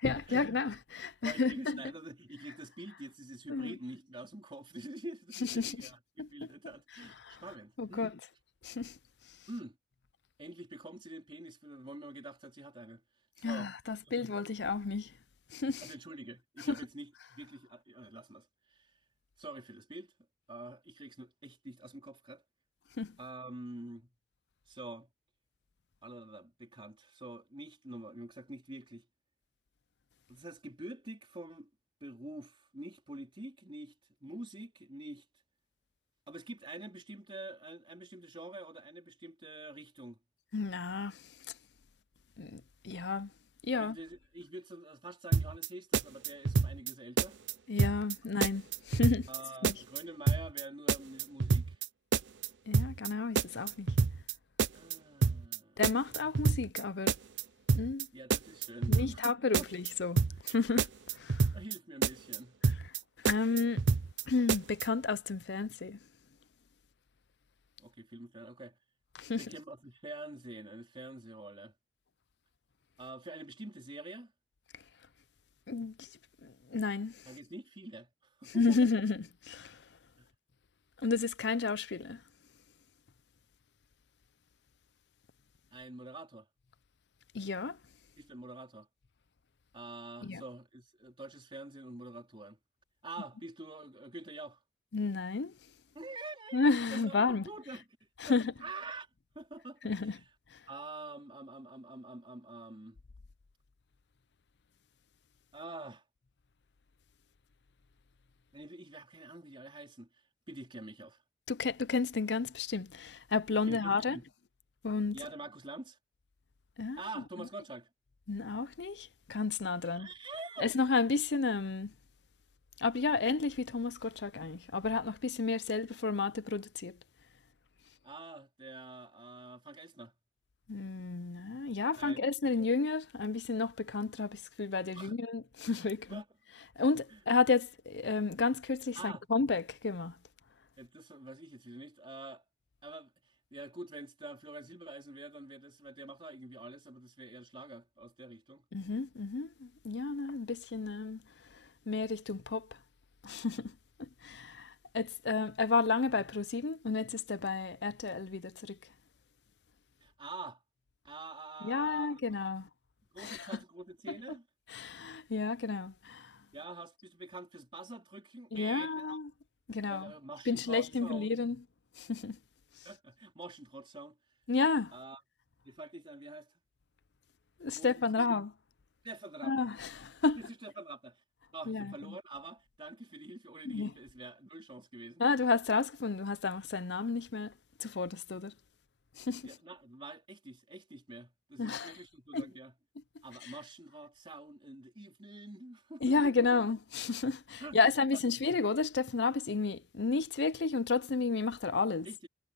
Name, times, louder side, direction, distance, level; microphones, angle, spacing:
voice 1, 0.0-1.8 3.5-3.7 5.4-5.9 6.2-6.3 7.2-7.4 7.8-8.2 8.6-9.0 13.4-15.1 15.5-15.9 16.6-16.8 23.0-23.2 40.5-41.3 42.4-43.3 43.6-44.0 47.7-49.3 49.7-49.8 52.7-53.9 55.8-57.1 57.7-58.1 58.9-61.5 63.2-63.8 64.3-66.0 69.1-69.5 74.7-74.8 75.7-76.1 76.4-77.3 78.5-79.8 81.0-82.2 87.3-87.8 90.2-90.4 94.9-95.5 96.5-97.4 98.2-98.5 99.8-100.2 100.5-100.6 111.5-114.2 114.8-115.2 116.8-117.0 117.4-117.5 118.3-120.1 120.6-121.9 122.8-127.0 130.7-136.2 136.8-140.2 148.7-151.2 151.5-152.7 153.2-158.8 161.6-162.7 163.2-163.6 164.1-164.2 164.7-166.4 168.5-169.3 169.7-170.1 170.5-171.6 172.0-172.4 174.5-174.9 177.6-178.5 179.4-180.4 181.7-182.2 183.6-183.9 185.2-187.5 187.8-188.5 189.2-189.5 191.6-192.0 192.3-192.5 193.4-193.5 196.0-202.1, left 4 dB, 70° left, 0.6 m, -32 dB
voice 2, 1.2-8.1 9.5-9.8 10.4-13.0 13.4-13.7 14.0-14.1 15.8-18.9 19.4-20.1 20.5-22.4 23.2-24.1 24.7-25.1 26.0-29.1 30.3-31.7 32.0-33.9 34.2-35.2 36.3-40.2 43.8-47.4 49.3-51.8 54.7-55.8 58.1-59.3 61.5-62.6 67.8-68.8 69.4-71.7 73.0-74.3 77.3-78.8 80.2-80.3 85.7-86.5 88.2-88.9 89.7-92.6 93.0-94.6 95.9-97.8 98.3-99.1 99.3-100.1 100.7-103.0 105.5-106.0 108.5-110.1 110.5-111.2 113.7-114.2 115.1-116.0 117.0-117.9 119.8-120.7 128.0-130.1 132.0-132.5 134.9-135.2 136.1-136.2 137.1-137.2 139.0-139.2 140.8-142.4 142.8-148.7 160.0-160.6 161.0-162.4 163.1-164.4 166.5-169.2 169.9-171.4 172.8-174.2 174.9-175.2 175.6-176.5 177.7-177.9 178.2-178.3 179.0-179.6 180.4-181.2 181.5-185.2 189.4-192.7 193.2-196.5 197.6-197.8 202.0-202.3, right 2 dB, 30° right, 4.2 m, -47 dB
sound 1, 45.3-45.7 45.9-46.9 47.2-47.5 47.8-48.1 48.4-49.4 49.6-50.0 50.3-50.6 50.9-51.9 52.1-52.5 52.7-53.1 53.4-54.3 54.6-54.9 55.2-55.6 55.8-56.8 57.1-57.4 57.7-58.0 58.3-59.3 59.5-59.9 60.2-60.5 60.8-61.8 62.0-62.4 62.6-63.0 63.2-64.2 64.5-64.8, right 4 dB, 90° right, 0.6 m, -28 dB
head